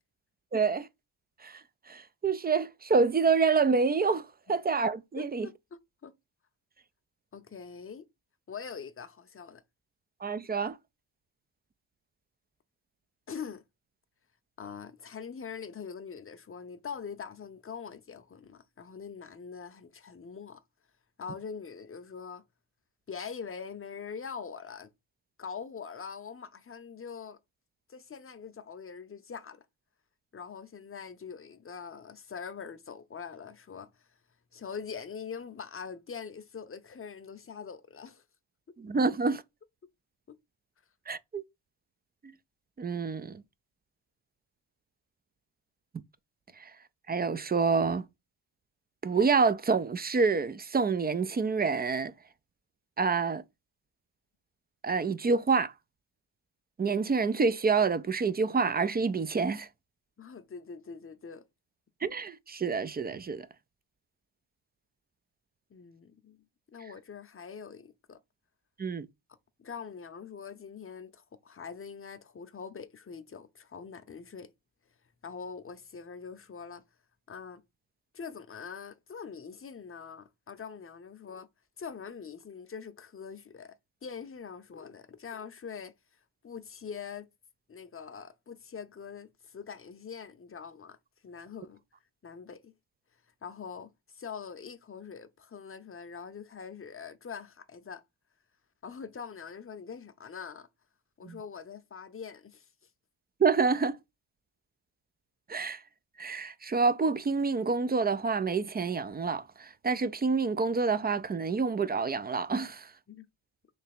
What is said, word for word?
对。就是手机都扔了没用，它在耳机里。OK，我有一个好笑的。啊，说。啊，餐厅儿里头有个女的说：“你到底打算跟我结婚吗？”然后那男的很沉默，然后这女的就说：“别以为没人要我了，搞火了，我马上就在现在就找个人就嫁了。”然后现在就有一个 server 走过来了，说：“小姐，你已经把店里所有的客人都吓走了。”嗯。还有说，不要总是送年轻人，呃呃一句话，年轻人最需要的不是一句话，而是一笔钱。哦，对对对对对。是的，是的，是的。嗯，那我这儿还有一个。嗯。丈母娘说今天头孩子应该头朝北睡，脚朝南睡。然后我媳妇儿就说了：“啊，这怎么这么迷信呢？”然后丈母娘就说：“叫什么迷信？这是科学，电视上说的，这样睡不切那个不切割磁感应线，你知道吗？是南和南北。”然后笑得我一口水喷了出来，然后就开始转孩子。然后丈母娘就说：“你干啥呢？”我说：“我在发电。”说不拼命工作的话没钱养老，但是拼命工作的话可能用不着养老。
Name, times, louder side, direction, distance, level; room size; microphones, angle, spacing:
voice 1, 0.5-0.9 1.4-1.6 1.9-5.5 10.2-10.8 38.8-39.4 41.1-41.4 42.8-43.4 47.1-48.0 49.0-52.1 53.0-53.4 54.8-55.7 56.8-59.7 62.0-63.5 68.8-69.1 101.2-101.4 103.4-104.0 105.5-105.8 106.2-112.9, right 4 dB, 25° right, 0.3 m, -27 dB
voice 2, 5.2-6.1 7.3-8.1 8.5-9.6 13.3-13.6 14.6-20.6 21.2-22.4 23.1-24.9 25.4-27.4 27.9-29.6 30.3-34.1 34.5-38.2 40.3-40.4 60.2-61.4 65.7-66.4 66.7-68.2 69.6-74.5 75.2-76.8 77.3-77.6 78.1-81.5 81.8-83.7 84.0-85.9 86.4-87.3 87.7-91.0 91.2-91.8 92.2-92.7 93.4-98.0 98.8-100.7 101.2-102.7 113.1-113.3, left 6 dB, 30° left, 0.7 m, -43 dB
3.3 x 2.8 x 4.2 m
cardioid pair, 60°, 46 cm